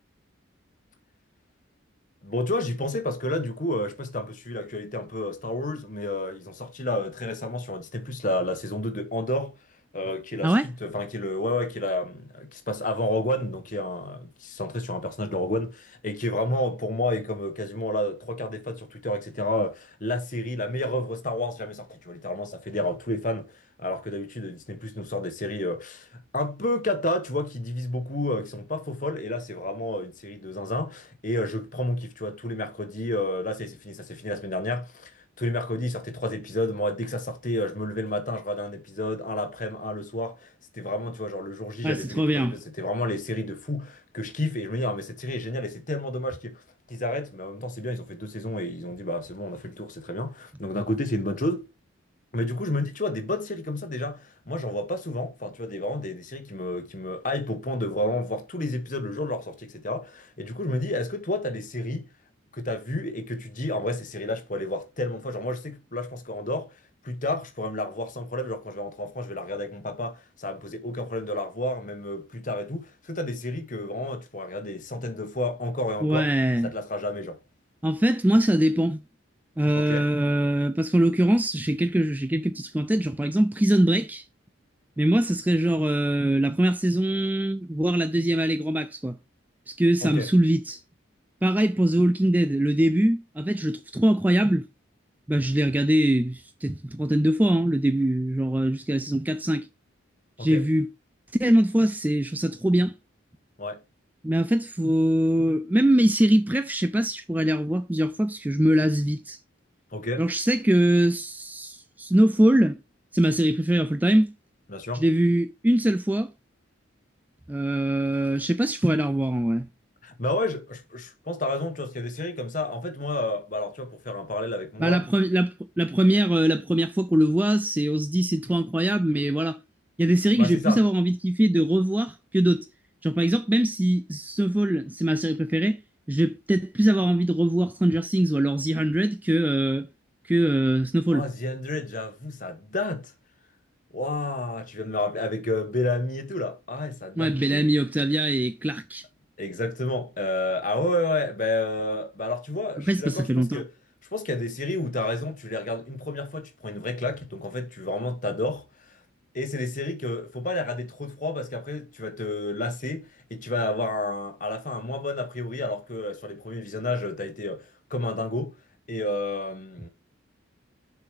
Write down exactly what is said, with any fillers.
Bon, tu vois, j'y pensais parce que là, du coup, euh, je sais pas si t'as un peu suivi l'actualité un peu euh, Star Wars, mais euh, ils ont sorti là euh, très récemment sur Disney Plus la, la saison deux de Andor, euh, qui est la Ah ouais? suite, enfin qui est le, ouais, ouais, qui est la, qui se passe avant Rogue One, donc qui est un, qui s'est centré sur un personnage de Rogue One et qui est vraiment pour moi et comme euh, quasiment là trois quarts des fans sur Twitter, et cetera euh, la série, la meilleure œuvre Star Wars jamais sortie. Tu vois, littéralement, ça fédère euh, tous les fans, alors que d'habitude Disney Plus nous sort des séries euh, un peu cata, tu vois, qui divisent beaucoup, euh, qui sont pas faux folles, et là c'est vraiment euh, une série de zinzin. Et euh, je prends mon kiff, tu vois, tous les mercredis, euh, là c'est c'est fini, ça s'est fini la semaine dernière. Tous les mercredis, ils sortaient trois épisodes. Moi, dès que ça sortait, euh, je me levais le matin, je regardais un épisode, un l'après-midi, un le soir. C'était vraiment, tu vois, genre le jour J, Ouais, j'avais c'est plus trop bien. l'épisode. C'était vraiment les séries de fous que je kiffe. Et je me dis, ah, mais cette série est géniale et c'est tellement dommage qu'ils qu'ils arrêtent. Mais en même temps, c'est bien, ils ont fait deux saisons et ils ont dit, bah c'est bon, on a fait le tour, c'est très bien. Donc d'un côté, c'est une bonne chose. Mais du coup, je me dis, tu vois, des bonnes séries comme ça, déjà, moi, j'en vois pas souvent. Enfin, tu vois, des, vraiment des, des séries qui me, qui me hype au point de vraiment voir tous les épisodes le jour de leur sortie, et cetera. Et du coup, je me dis, est-ce que toi, t'as des séries que t'as vues et que tu te dis, en vrai, ces séries-là, je pourrais les voir tellement de fois. Genre, moi, je sais que là, je pense qu'en dehors, plus tard, je pourrais me la revoir sans problème. Genre, quand je vais rentrer en France, je vais la regarder avec mon papa. Ça va me poser aucun problème de la revoir, même euh, plus tard et tout. Est-ce que t'as des séries que vraiment, tu pourrais regarder des centaines de fois, encore et encore, ça te Ouais. lassera jamais, genre? En fait, moi, ça dépend. Ok. Euh, parce qu'en l'occurrence, j'ai quelques, j'ai quelques petits trucs en tête, genre par exemple Prison Break. Mais moi, ça serait genre euh, la première saison, voire la deuxième allée grand max, quoi. Parce que ça Ok. me saoule vite. Pareil pour The Walking Dead. Le début, en fait, je le trouve trop incroyable. Bah, je l'ai regardé peut-être une trentaine de fois, hein, le début, genre euh, jusqu'à la saison quatre cinq. Ok. J'ai vu tellement de fois, c'est, je trouve ça trop bien. Ouais. Mais en fait, faut. Même mes séries préf, je sais pas si je pourrais les revoir plusieurs fois parce que je me lasse vite. Ok. Alors, je sais que S- Snowfall, c'est ma série préférée of all time. Bien Je sûr. l'ai vue une seule fois. Euh, je sais pas si je pourrais la revoir en vrai. Bah ouais, je, je- je pense que t'as raison, tu vois, parce qu'il y a des séries comme ça. En fait, moi, euh, bah alors tu vois, pour faire un parallèle avec Bah, la, moi, pre- la, pr- la première, euh, la première fois qu'on le voit, c'est, on se dit c'est trop incroyable, mais voilà. Il y a des séries que bah je c'est vais plus ça. avoir envie de kiffer, de revoir que d'autres. Genre par exemple, même si Snowfall, c'est ma série préférée, je vais peut-être plus avoir envie de revoir Stranger Things ou alors The hundred que, euh, que euh, Oh, Snowfall. The hundred, j'avoue, ça date. Waouh, tu viens de me rappeler avec euh, Bellamy et tout là. Ah ouais, ça Ouais, date de fou. Bellamy, Octavia et Clark. Exactement. Euh, ah ouais, ouais, ouais. Bah, euh, bah alors tu vois, je Après, suis c'est parce que d'accord, ça je fait pense longtemps. que je pense qu'il y a des séries où t'as raison, tu les regardes une première fois, tu te prends une vraie claque. Donc en fait, tu vraiment t'adores. Et c'est des séries que faut pas les regarder trop de froid parce qu'après tu vas te lasser et tu vas avoir un- à la fin un moins bon a priori alors que euh, sur les premiers visionnages t'as été euh, comme un dingo. Et, euh,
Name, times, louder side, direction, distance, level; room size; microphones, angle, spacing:
voice 1, 2.2-9.5 9.9-23.5 23.8-26.1 26.3-46.6 46.9-51.7 52.3-62.1 62.5-66.8 67.0-76.3 76.6-77.4 79.7-80.1 90.0-90.3 100.4-100.6 103.6-103.8 109.9-110.2 114.7-115.0 120.0-125.0 130.4-130.8 141.1-143.1 143.9-147.7 149.4-153.7 154.1-159.0 159.3-167.6 167.9-168.5 168.9-169.9, left 1 dB, 40° left, 1.2 m, -30 dB
voice 2, 41.8-42.6 76.0-76.7 77.8-79.0 79.6-84.2 85.0-89.2 89.7-90.8 91.4-94.7 95.3-99.7 100.4-100.9 101.4-102.9 104.2-109.4 110.2-112.8 113.1-114.3 114.9-116.3 117.5-119.7 124.8-129.6 130.0-132.7 133.0-135.8 136.1-139.9 140.3-141.3 147.2-149.0 152.9-153.6, right 1 dB, 10° right, 0.3 m, -22 dB
6.9 x 4.7 x 4.8 m
head